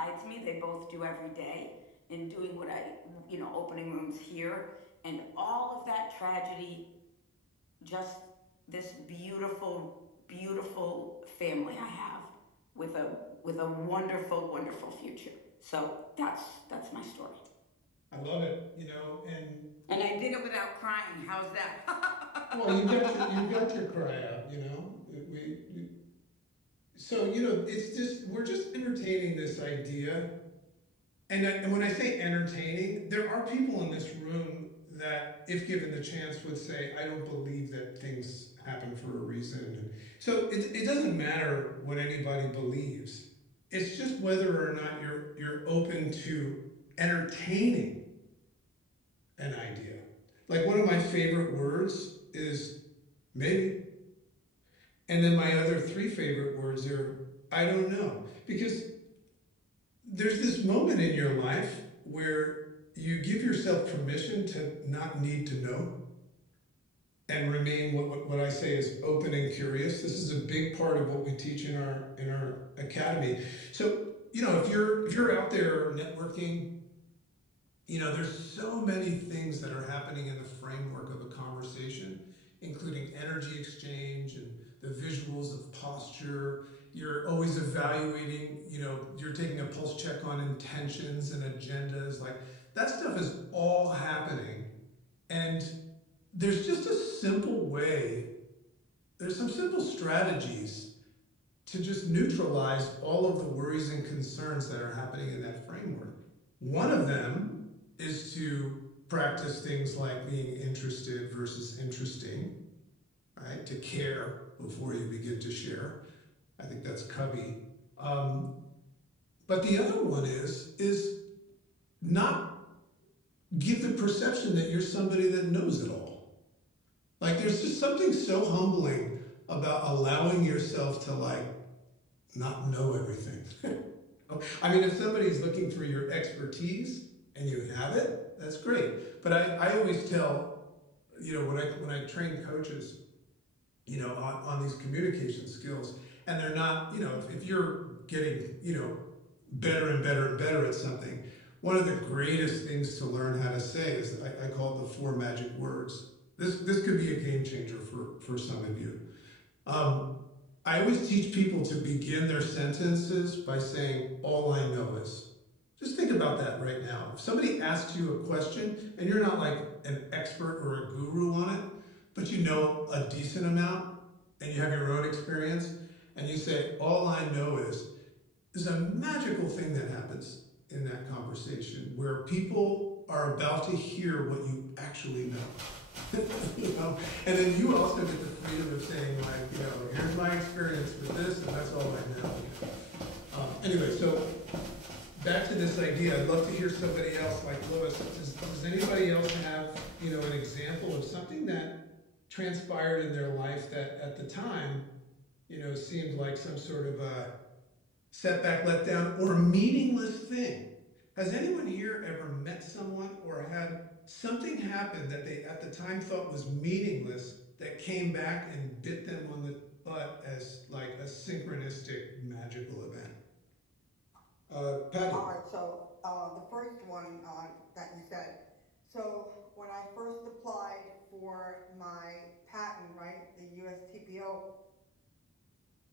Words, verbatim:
To me, they both do every day in doing what I, you know, opening rooms here, and all of that tragedy, just this beautiful, beautiful family I have with a with a wonderful, wonderful future. So that's that's my story. I love it, you know, and and I did it without crying. How's that? Well, you got your, you got your cry out, you know. We, we so you know, it's just we're just entertaining this idea, and and when I say entertaining, there are people in this room that, if given the chance, would say, I don't believe that things happen for a reason. So it it doesn't matter what anybody believes. It's just whether or not you're you're open to entertaining an idea. Like, one of my favorite words is maybe. And then my other three favorite words are I don't know. Because there's this moment in your life where you give yourself permission to not need to know and remain what, what, what I say is open and curious. This is a big part of what we teach in our in our academy. So, you know, if you're if you're out there networking, you know, there's so many things that are happening in the framework of a conversation, including energy exchange and the visuals of posture. You're always evaluating, you know, you're taking a pulse check on intentions and agendas. Like, that stuff is all happening. And there's just a simple way, there's some simple strategies to just neutralize all of the worries and concerns that are happening in that framework. One of them is to practice things like being interested versus interesting, right? To care before you begin to share. I think that's Covey. Um, but the other one is, is not give the perception that you're somebody that knows it all. Like, there's just something so humbling about allowing yourself to, like, not know everything. I mean, if somebody's looking for your expertise and you have it, that's great. But I, I always tell, you know, when I when I train coaches, you know, on, on these communication skills, and they're not, you know, if, if you're getting, you know, better and better and better at something, one of the greatest things to learn how to say is, I, I call it the four magic words. This this could be a game changer for, for some of you. Um, I always teach people to begin their sentences by saying, all I know is. Just think about that right now. If somebody asks you a question and you're not like an expert or a guru on it, but you know a decent amount and you have your own experience, and you say, all I know is, there's a magical thing that happens in that conversation where people are about to hear what you actually know. You know? And then you also get the freedom of saying, like, you know, here's my experience with this, and that's all I know. Um, anyway, so back to this idea, I'd love to hear somebody else, like Lois. Does, does anybody else have, you know, an example of something that transpired in their life that at the time, you know, seemed like some sort of a setback, letdown, or a meaningless thing? Has anyone here ever met someone or had something happen that they at the time thought was meaningless that came back and bit them on the butt as like a synchronistic magical event? Uh, Patty. All right, so uh, the first one uh, that you said. So when I first applied for my patent, right, the U S T P O,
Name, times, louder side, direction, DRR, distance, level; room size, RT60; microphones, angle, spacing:
voice 1, 0.0-1.7 2.1-4.6 5.0-6.8 7.8-8.2 8.7-9.9 10.3-12.2 12.8-15.3 15.6-17.4 19.9-22.8, left 3 dB, 80° left, 4 dB, 0.5 m, -37 dB
voice 2, 18.1-19.6 22.5-25.9 26.9-30.3 31.3-43.2 43.7-46.5 47.0-47.9 49.4-50.0 50.5-52.1 52.3-52.7 53.3-53.7 55.1-57.1 57.5-58.8 60.0-61.8 62.0-62.5 63.0-65.9 67.3-73.9 74.3-76.7 77.9-82.2 82.6-84.5 84.8-86.5 86.9-94.6 95.3-95.7 96.3-98.2 99.2-100.8 101.7-106.0 106.6-107.5 108.0-108.7 109.1-112.5 113.4-114.3 114.6-115.9 116.6-117.5 118.0-118.5 119.5-121.1 122.0-122.4 123.5-126.2 127.2-131.4 132.3-133.7 134.3-137.0 137.3-138.1 138.4-140.5 141.1-142.9 143.9-148.9 149.4-156.0 156.4-159.4 159.7-160.0 160.6-165.2 165.8-171.6 172.1-173.8 174.4-175.7 176.2-177.8 178.5-180.4 180.7-182.8 183.1-185.5 185.9-192.9 193.3-194.2 195.1-201.7 202.3-204.8 205.5-207.3 208.1-210.6 211.2-213.8 214.1-217.3 217.6-219.5 219.8-223.1 224.5-225.1, equal, 50° left, 0 dB, 0.9 m, -32 dB
sound 1, 185.1-201.1, right 1 dB, 30° right, 0.7 m, -43 dB
voice 3, 225.1-228.3 228.9-230.2 230.4-234.4, right 1 dB, 15° left, -5 dB, 0.9 m, -42 dB
5.3 x 3.4 x 2.6 m, 0.92 s
head